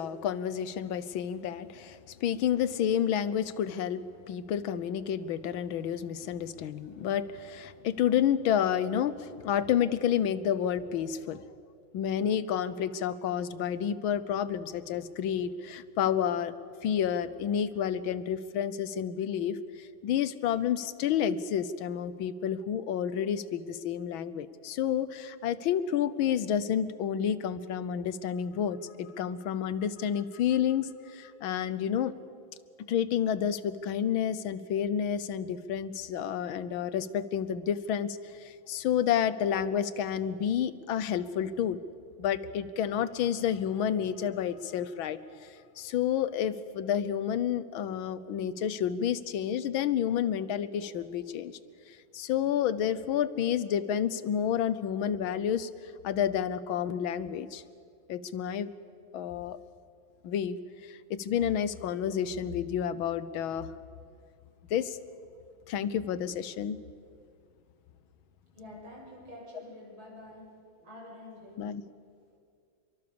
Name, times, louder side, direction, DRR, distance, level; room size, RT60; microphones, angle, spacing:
voice 1, 0.0-11.4 11.9-16.5 16.8-32.1 32.9-41.8 42.2-51.5 51.9-55.7 56.0-57.6 58.1-58.7 59.1-59.6 60.2-63.7 64.7-65.0 65.7-66.8 71.6-71.8, left 9 dB, 80° left, 15 dB, 1.7 m, -30 dB
voice 2, 68.5-70.5 70.8-71.6, left 1 dB, 90° right, -2 dB, 8.4 m, -47 dB
29.5 x 23.0 x 7.0 m, 2.3 s
omnidirectional pair, 2.2 m